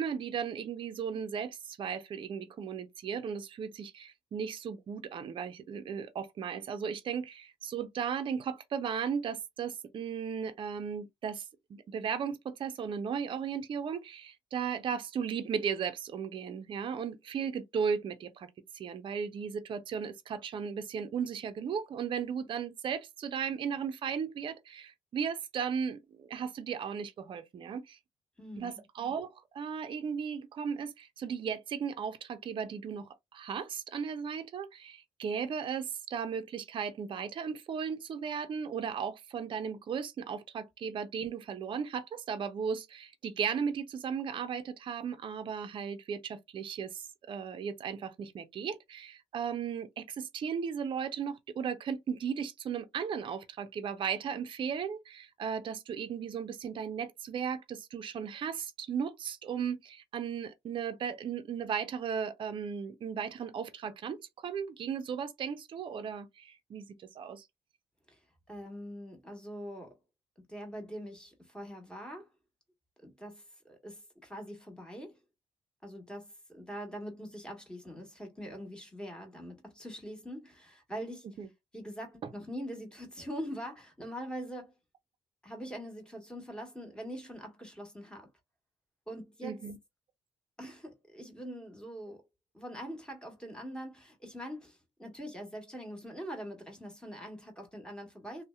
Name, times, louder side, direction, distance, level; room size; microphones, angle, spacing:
voice 1, 0.0-11.4 11.7-28.0 28.6-67.5 81.4-81.5 89.4-89.8, right 7 dB, 50° right, 0.5 m, -36 dB
voice 2, 28.4-28.8 68.1-68.2 68.5-70.0 70.4-72.3 73.0-75.2 75.8-81.3 81.7-84.7 85.4-88.3 89.1-89.6 90.6-92.2 92.5-98.4, equal, 10° left, 1.2 m, -43 dB
2.6 x 2.1 x 2.2 m
supercardioid pair, 70°, 11 cm